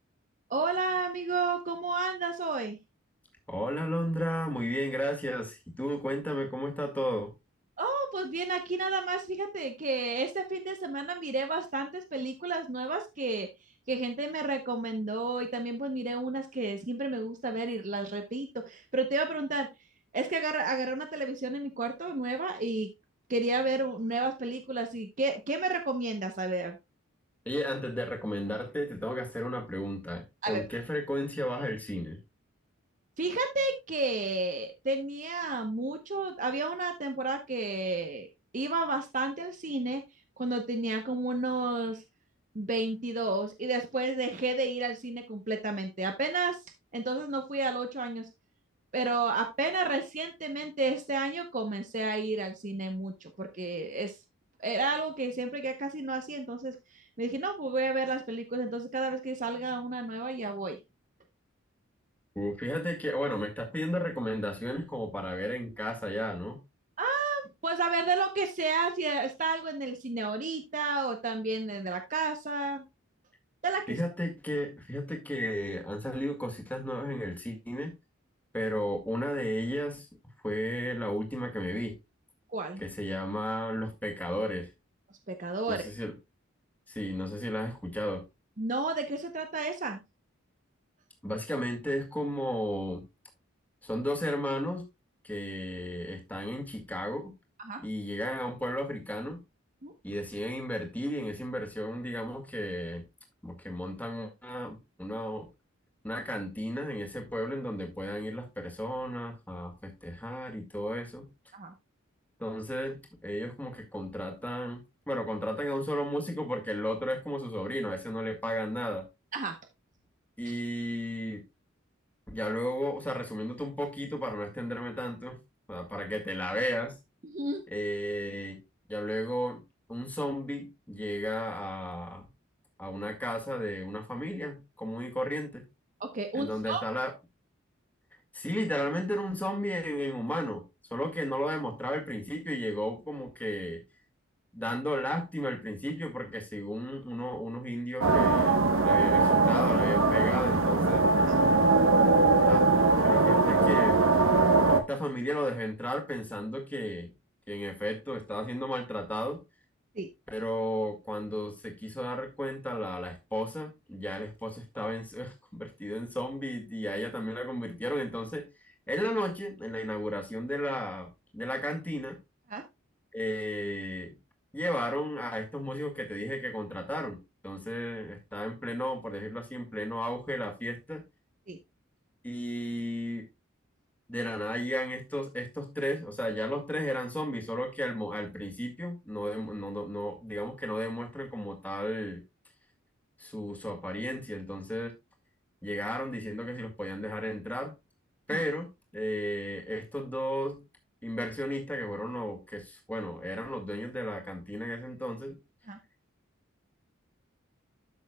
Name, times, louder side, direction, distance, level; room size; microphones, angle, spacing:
voice 1, 0.5-2.8 7.8-13.5 13.9-19.7 20.1-22.9 23.3-26.8 30.4-30.8 33.2-38.3 38.5-40.0 40.4-42.0 42.5-46.6 46.9-48.3 48.9-54.2 54.6-60.8 67.0-72.8 73.6-74.0 82.5-82.8 85.3-85.8 88.6-90.0 97.7-97.8 99.8-99.9 111.5-111.7 119.3-119.6 127.3-127.6 136.0-136.8 151.3-151.4 160.0-160.1 172.5-172.6 181.5-181.6 198.3-198.4 205.7-205.8, right 3 dB, 35° right, 0.9 m, -31 dB
voice 2, 3.5-7.3 27.5-32.2 62.4-66.6 73.9-77.9 78.5-80.1 80.4-82.0 82.8-84.7 85.7-86.1 86.9-88.2 91.2-93.0 93.8-94.8 95.2-97.3 97.8-99.4 100.0-103.0 103.4-105.5 106.0-111.3 112.4-119.1 120.4-121.4 122.3-125.4 125.7-127.0 127.7-128.6 128.9-129.6 129.9-132.3 132.8-135.7 136.3-137.1 138.3-143.8 144.5-151.1 152.3-152.7 153.0-154.0 154.8-157.1 157.5-159.4 160.3-172.2 173.1-174.2 174.5-181.0 182.2-183.3 184.1-192.2 193.2-194.9 195.6-197.7 198.3-200.6 201.0-205.4, equal, 10° left, 1.7 m, -34 dB
sound 1, 148.0-154.8, right 3 dB, 75° right, 1.0 m, -22 dB
12.5 x 6.2 x 2.2 m
head